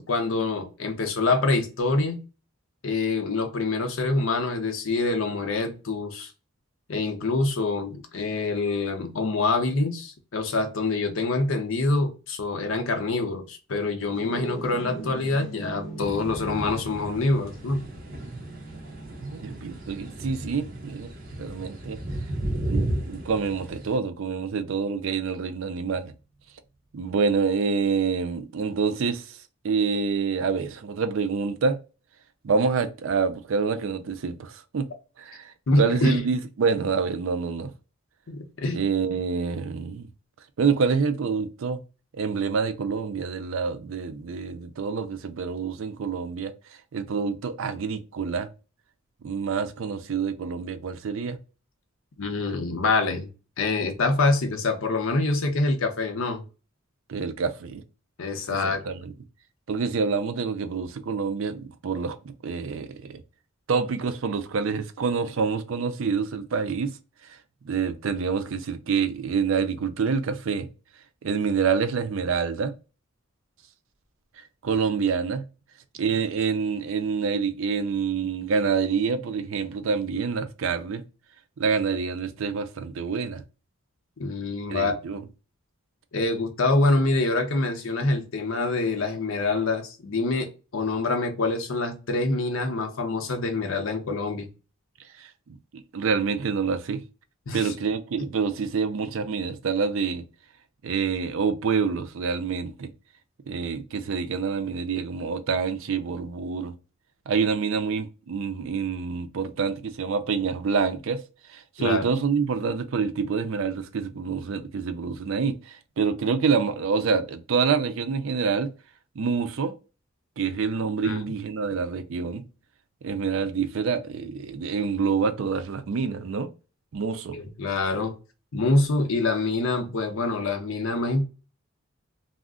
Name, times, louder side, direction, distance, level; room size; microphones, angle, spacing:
voice 1, 0.0-2.2 2.8-6.3 6.9-17.8 35.7-36.2 38.3-38.8 52.2-53.3 53.6-56.4 58.2-58.8 84.2-84.9 86.1-94.5 97.5-97.7 111.8-112.0 121.0-121.2 127.3-128.2 128.5-131.3, left 3 dB, 75° left, 0.6 m, -25 dB
sound 1, 14.1-23.7, right 2 dB, 40° left, 0.8 m, -41 dB
sound 2, 16.0-24.0, right 1 dB, 45° right, 0.7 m, -34 dB
voice 2, 19.2-21.1 21.4-22.0 22.7-26.1 26.9-29.4 29.6-31.8 32.4-34.9 35.2-37.7 38.7-40.1 40.6-41.8 42.1-46.5 46.9-48.5 49.2-51.4 57.1-57.8 58.6-59.1 59.7-63.2 63.7-66.9 67.6-70.7 71.2-72.7 74.6-75.4 76.0-81.0 81.6-83.4 84.7-85.2 95.2-97.0 97.5-100.2 100.8-102.9 103.5-106.7 107.3-111.2 111.5-118.7 119.2-119.7 120.4-122.4 123.0-126.5 126.9-127.4, right 5 dB, 70° right, 0.4 m, -27 dB
2.4 x 2.0 x 3.6 m
head